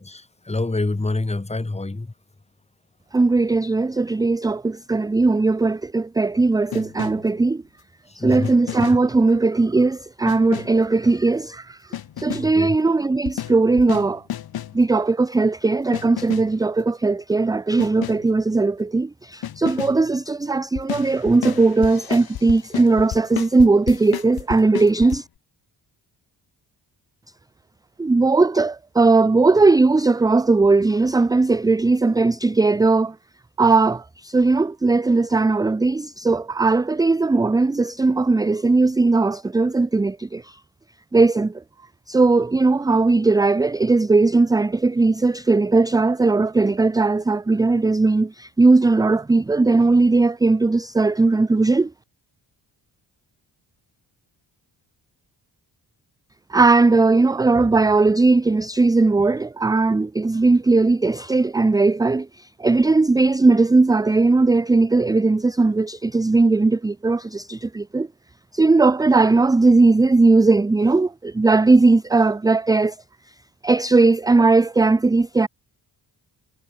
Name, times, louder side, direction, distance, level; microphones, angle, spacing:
voice 1, 0.0-2.1 8.2-8.5 12.4-12.8, left 2 dB, 15° left, 2.6 m, -26 dB
voice 2, 3.1-7.6 8.2-11.8 12.2-14.2 14.7-25.2 28.0-33.2 33.6-40.6 41.1-41.6 42.1-51.9 56.5-68.1 68.5-73.0 73.6-75.5, right 3 dB, 10° right, 0.4 m, -18 dB
sound 1, 6.7-7.4 8.4-9.2 10.3-10.9 11.9-12.6 13.3-14.9 15.9-16.6 17.8-18.3 19.4-20.1 20.8-25.2, left 11 dB, 60° left, 1.1 m, -32 dB
cardioid pair, 115°, 42 cm